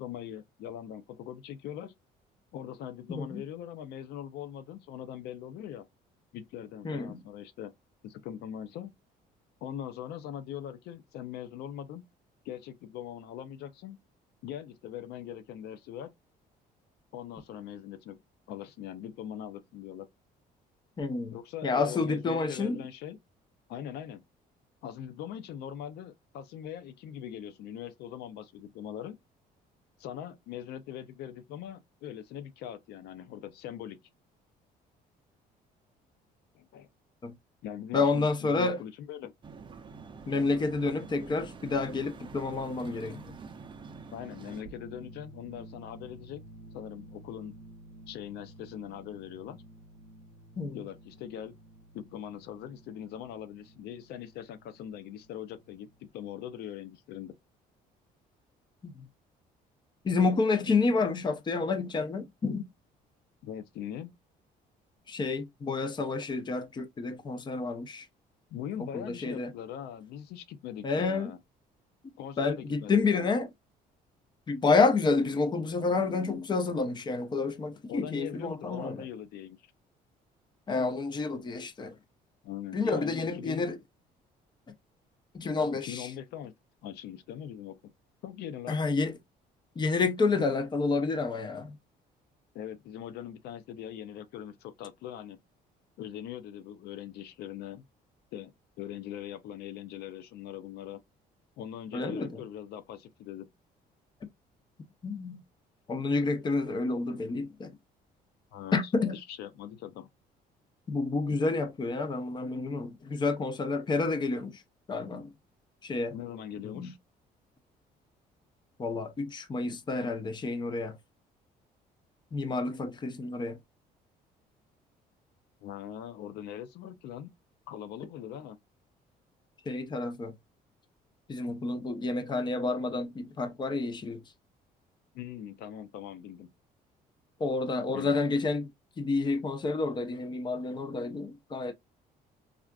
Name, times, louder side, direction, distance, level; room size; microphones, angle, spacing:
voice 1, 0.0-1.9 2.5-5.8 6.3-7.7 8.0-8.9 9.6-12.1 12.5-14.0 14.4-16.1 17.1-18.2 18.5-20.1 21.3-23.2 23.7-24.2 24.8-29.2 30.0-34.0 36.5-36.9 37.6-39.3 44.1-46.4 46.7-47.6 48.1-49.6 50.7-51.6 51.9-57.3 63.4-64.2 68.5-71.4 72.2-73.3 77.9-79.7 82.4-83.6 85.8-86.5 86.8-87.9 88.2-88.8 92.5-95.4 96.0-97.8 98.3-101.0 101.6-103.5 108.5-110.1 116.1-117.0 125.6-127.3 127.7-128.6 135.1-136.5 137.9-138.2, left 10 dB, 75° left, 0.5 m, -41 dB
voice 2, 6.8-7.2 21.0-21.4 21.6-22.8 37.2-37.4 37.9-38.8 40.3-43.2 50.6-50.8 58.8-59.1 60.0-62.7 65.1-68.1 68.8-69.5 70.8-71.3 72.4-73.5 74.5-79.1 80.7-82.0 82.7-83.8 85.3-86.1 88.7-89.2 89.8-91.8 101.9-102.4 105.0-105.4 105.9-107.7 108.7-109.2 110.9-114.6 114.9-115.3 115.8-116.1 116.6-116.9 118.8-121.0 122.3-123.6 129.7-130.3 131.3-134.2 137.4-138.7 139.0-141.7, left 3 dB, 25° left, 0.5 m, -29 dB
sound 1, 39.4-44.6, right 4 dB, 30° right, 0.5 m, -46 dB
sound 2, 44.6-56.1, right 1 dB, 80° right, 0.7 m, -52 dB
3.4 x 2.4 x 2.2 m
cardioid pair, 110°, 17 cm